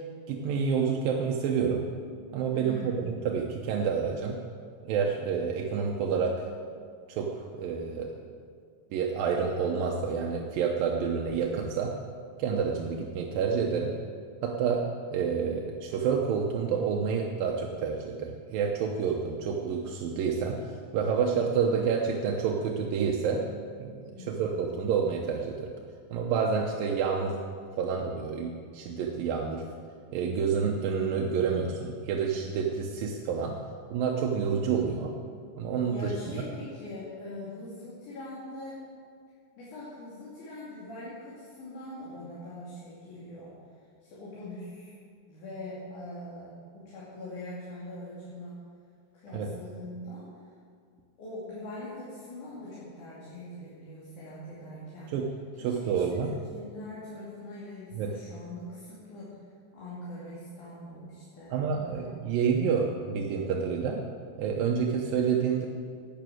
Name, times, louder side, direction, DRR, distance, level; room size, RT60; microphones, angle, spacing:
voice 1, 0.3-1.8 2.3-4.4 4.8-6.5 7.1-8.1 8.9-11.9 12.4-13.9 14.4-14.8 15.1-20.7 20.9-23.4 23.8-24.0 24.3-25.7 26.1-27.4 27.8-29.6 30.1-33.6 33.9-35.2 35.6-36.4 49.3-49.5 55.1-55.3 55.6-56.3 57.9-58.1 61.5-64.0 64.4-65.7, right 6 dB, 85° right, 0 dB, 2.7 m, -28 dB
voice 2, 2.5-3.1 24.2-24.6 35.9-38.8 39.6-43.5 44.1-44.9 45.3-48.7 49.1-50.3 51.2-55.1 55.6-59.3 59.7-62.2, left 1 dB, 65° left, -8 dB, 4.1 m, -42 dB
12.0 x 9.7 x 7.8 m, 2.1 s
omnidirectional pair, 3.9 m